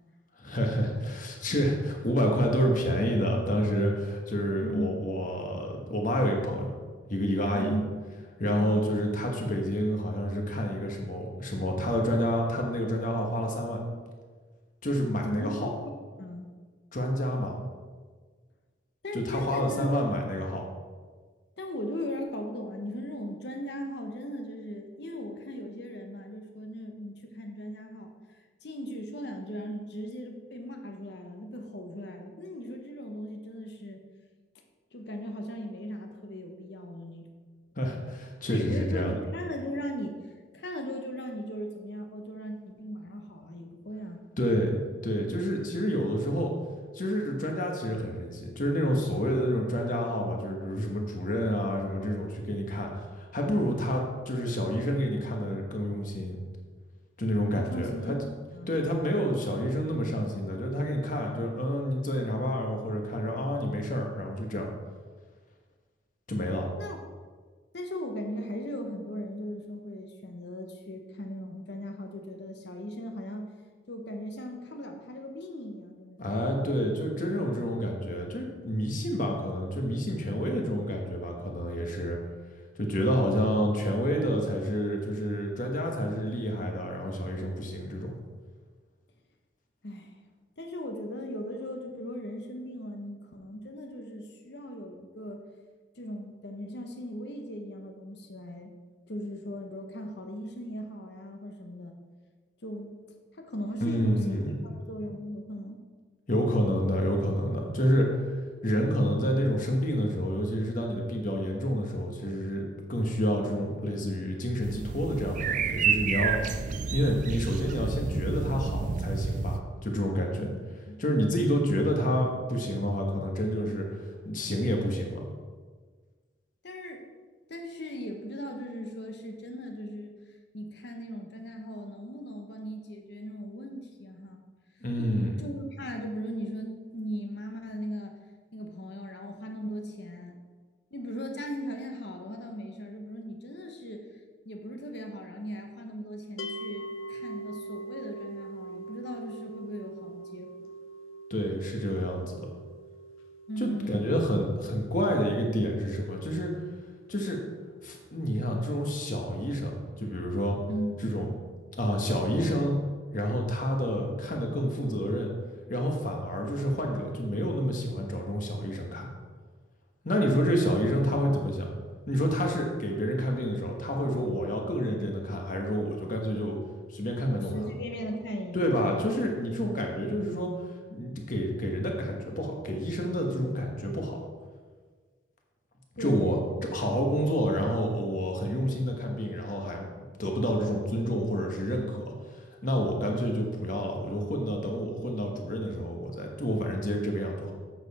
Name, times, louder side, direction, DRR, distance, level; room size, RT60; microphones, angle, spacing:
voice 1, 0.4-6.7 7.1-7.8 8.4-13.8 14.8-15.7 16.9-17.6 19.1-20.6 37.7-39.2 44.4-46.5 46.9-56.4 57.2-58.2 58.7-64.7 66.3-66.7 76.2-82.2 82.7-88.1 103.8-104.5 106.3-108.3 108.6-112.6 112.9-116.6 116.9-120.5 121.0-125.2 134.8-135.4 151.3-152.5 153.6-156.5 157.1-157.4 157.8-160.6 161.0-161.3 161.8-162.7 163.1-165.3 165.7-169.1 170.0-171.7 172.1-176.6 176.9-177.5 178.5-184.2 186.0-186.4 186.7-189.9 190.2-197.5, equal, 40° left, 2 dB, 1.2 m, -29 dB
voice 2, 4.6-4.9 7.5-8.0 8.5-8.9 15.2-15.7 16.2-16.5 19.0-19.9 21.6-28.1 28.6-34.0 34.9-37.3 38.5-40.1 40.5-44.2 57.5-58.2 58.5-58.7 66.8-67.0 67.7-73.5 73.9-76.4 89.8-90.1 90.6-95.4 96.0-98.7 99.1-102.0 102.6-102.9 103.4-105.8 120.3-120.6 120.9-121.0 126.6-127.0 127.5-130.1 130.5-134.4 135.0-138.2 138.5-140.3 140.9-144.0 144.4-150.5 153.5-154.1 160.7-161.1 171.1-171.2 177.5-178.8 186.0-186.6 187.0-187.2, equal, 55° left, 4 dB, 0.9 m, -38 dB
sound 1, 114.6-119.6, right 5 dB, 40° right, 0.4 m, -30 dB
sound 2, 146.4-157.5, right 2 dB, 90° left, 0.5 m, -43 dB
7.8 x 6.7 x 4.1 m, 1.5 s
head